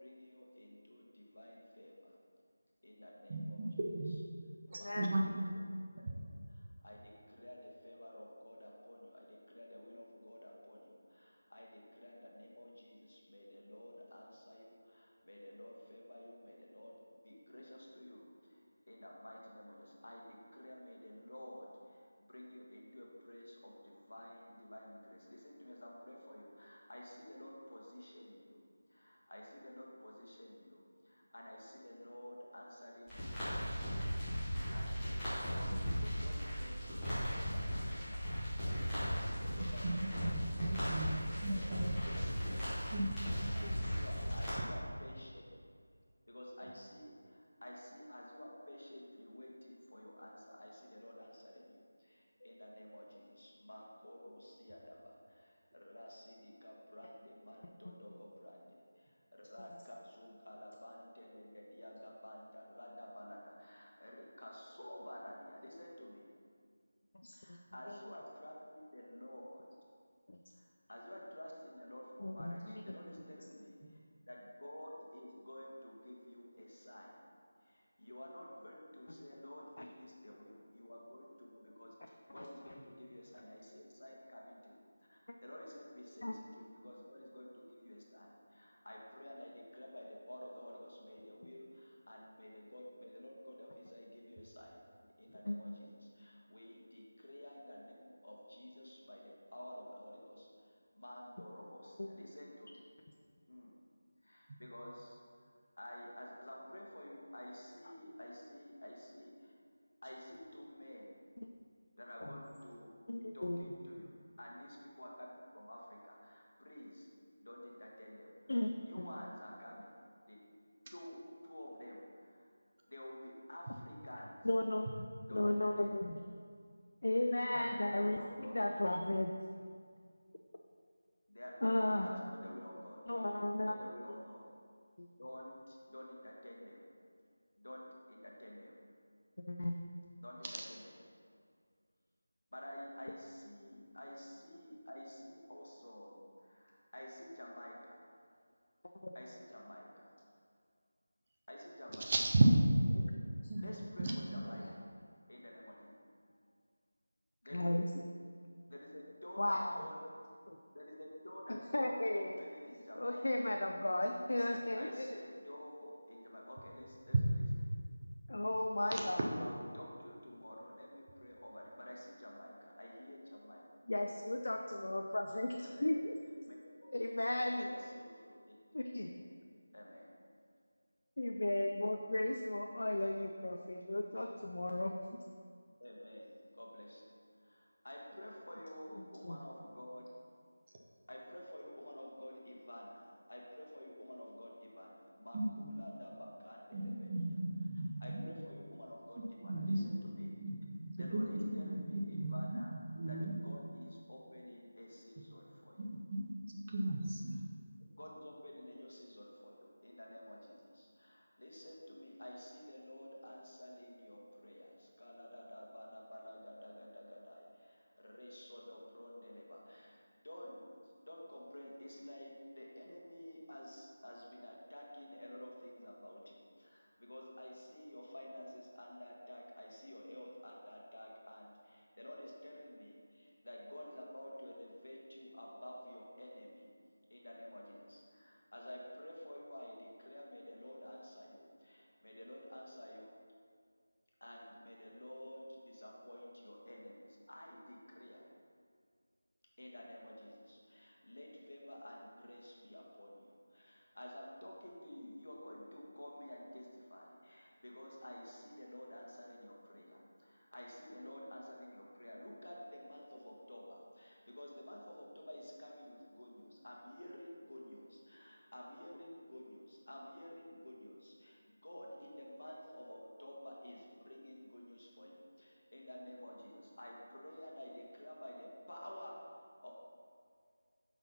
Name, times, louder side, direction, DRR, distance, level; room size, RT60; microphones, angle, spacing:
voice 1, 0.0-2.2 2.8-3.9 4.7-5.6 6.1-28.6 28.9-38.3 38.6-40.4 40.9-42.8 43.5-45.4 46.3-66.3 67.3-69.6 70.5-74.0 74.3-77.3 77.6-94.8 95.2-102.9 103.5-103.7 104.2-105.5 105.8-109.5 110.0-111.1 111.9-114.1 114.4-117.1 117.4-118.6 118.8-120.0 120.3-120.4 120.9-122.5 122.9-124.5 125.3-126.1 127.5-128.6 128.8-128.9 131.3-134.4 135.2-136.8 137.6-138.8 140.1-141.0 142.5-148.1 149.1-150.1 151.5-152.1 152.9-153.0 153.6-154.9 155.3-155.9 157.4-157.8 158.7-160.0 160.7-163.5 164.8-167.4 168.8-173.6 175.6-176.0 176.5-176.9 177.4-178.5 178.9-179.3 179.7-180.2 185.8-187.1 187.4-190.1 191.1-197.4 198.0-200.3 201.0-202.8 203.1-206.0 207.9-220.7 221.0-236.7 237.1-243.1 244.2-248.3 249.6-279.2 279.6-279.7, left 1 dB, 65° left, -2 dB, 1.5 m, -52 dB
voice 2, 3.3-4.2 4.7-5.3 39.6-41.1 41.4-41.9 42.9-43.2 140.4-140.6 152.0-152.5 153.5-153.7 154.0-154.4 168.9-169.0 195.3-195.5 196.7-198.2 199.2-199.8 200.4-200.6 200.8-202.6 202.9-203.3 205.8-206.3 206.7-207.4, right 2 dB, 20° right, 0 dB, 0.4 m, -35 dB
voice 3, 4.8-5.1 35.7-35.8 41.7-42.2 43.6-43.9 57.8-57.9 67.1-67.6 67.9-68.0 70.3-70.4 72.2-73.0 82.4-82.5 86.2-86.4 95.5-95.6 102.0-102.1 112.2-112.3 113.1-113.6 118.5-118.7 119.0-119.1 124.4-126.2 127.0-129.3 131.6-132.1 133.1-133.8 135.0-135.1 139.4-139.7 149.0-149.1 157.5-157.8 159.4-159.8 160.5-160.6 161.5-162.4 163.0-165.1 168.3-169.2 173.9-175.5 175.8-176.1 176.9-177.7 178.7-179.1 181.2-185.0 189.2-189.4, left 1 dB, 50° left, 3 dB, 0.4 m, -35 dB
sound 1, 33.1-44.5, equal, 5° left, 0.9 m, -37 dB
5.7 x 5.6 x 4.1 m, 2.1 s
figure-of-eight pair, 180°, 0 cm